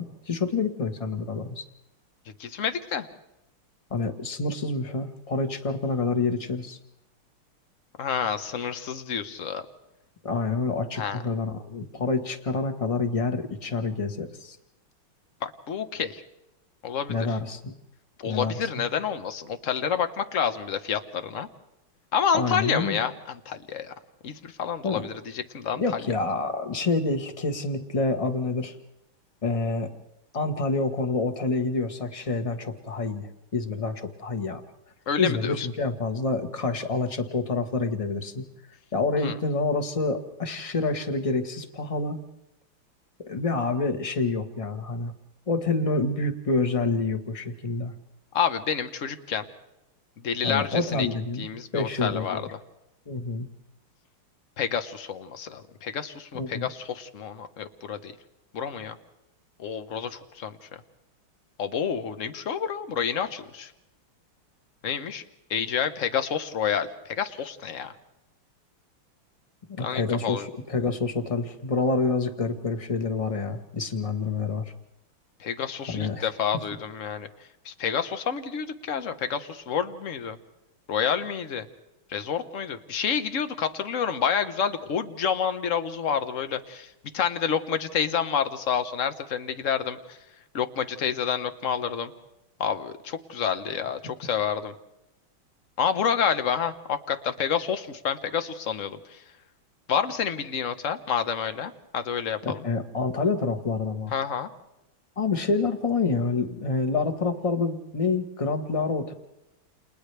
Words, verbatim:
Hiç otele gitmedik seninle beraber biz. Ya gitmedik de. Hani sınırsız büfe. Parayı çıkartana kadar yer içeriz. Ha, sınırsız diyorsun. Aynen öyle, açık Ha. büfeden abi. Parayı çıkarana kadar yer içer gezeriz. Bak bu okey. Ne Olabilir. dersin? Ne Olabilir, dersin? neden olmasın? Otellere bakmak lazım bir de fiyatlarına. Ama Aynen Antalya mı öyle. ya? Antalya ya. İzmir falan da Ama olabilir diyecektim de yok Antalya. ya, şey değil kesinlikle, adı nedir? Ee, Antalya o konuda otele gidiyorsak şeyden çok daha iyi. İzmir'den çok daha iyi abi. Öyle mi İzmir'de diyorsun? çünkü en fazla Kaş, Alaçatı o taraflara gidebilirsin. Ya oraya Hı. gittiğin zaman orası aşırı aşırı gereksiz pahalı. Ve abi şey yok yani hani. Otelin ö- büyük bir özelliği yok o şekilde. Abi benim çocukken Hani delilercesine otel dediğin gittiğimiz bir beş otel yıldızlı. vardı. Hı hı. Pegasus olması lazım. Pegasus Hı mu hı. Pegasos mu ona? Yok, bura değil. Bura mı ya? Oo, burada çok güzelmiş ya. Abo, neymiş ya bura? Bura yeni açılmış. Neymiş? A G I Pegasus Royal. Pegasus ne ya? Ben ilk defa Pegasus, duydum. Pegasus Otel. Buralar birazcık garip garip şeyleri var ya. İsimlendirmeleri var. Pegasus'u Hani ilk defa duydum yani. Biz Pegasus'a mı gidiyorduk ki acaba? Pegasus World müydü? Royal miydi? Resort muydu? Bir şeye gidiyorduk, hatırlıyorum. Baya güzeldi. Kocaman bir havuzu vardı böyle. Bir tane de lokmacı teyzem vardı sağ olsun. Her seferinde giderdim. Lokmacı teyzeden lokma alırdım. Abi çok güzeldi ya. Çok severdim. Aa, bura galiba ha. Hakikaten Pegasus'muş. Ben Pegasus sanıyordum. Var mı senin bildiğin otel? Madem öyle. Hadi öyle e, yapalım. e, Antalya taraflarda mı? Ha ha. Abi şeyler falan ya. E, Lara taraflarda ne? Grand Lara Otel.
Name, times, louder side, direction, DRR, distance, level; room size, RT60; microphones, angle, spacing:
voice 1, 0.0-1.6 3.9-6.8 10.2-14.6 17.1-17.7 18.2-18.9 22.3-23.0 24.8-25.1 25.7-28.7 29.4-29.9 30.3-34.6 35.2-38.5 38.9-42.2 43.2-45.1 45.5-47.9 50.4-51.4 51.7-52.5 53.1-53.5 56.3-56.7 69.7-74.7 75.9-76.2 76.5-76.6 102.4-104.1 105.2-109.1, left 3 dB, 20° left, 6 dB, 1.1 m, -27 dB
voice 2, 2.4-3.1 8.0-9.6 11.0-11.2 15.4-16.2 16.8-17.1 18.2-21.5 22.1-23.9 24.2-26.0 35.1-35.7 39.2-39.4 48.3-49.5 50.2-51.1 51.4-52.4 54.6-58.1 58.5-59.0 59.6-60.6 61.6-63.7 64.8-65.2 65.5-67.9 69.8-70.5 75.4-77.3 77.6-80.4 80.9-81.7 82.1-90.2 90.5-92.1 92.6-94.7 95.8-99.2 99.9-102.6 104.1-104.5, left 7 dB, 45° left, 9 dB, 1.2 m, -29 dB
29.5 x 29.5 x 3.4 m, 0.93 s
omnidirectional pair, 2.4 m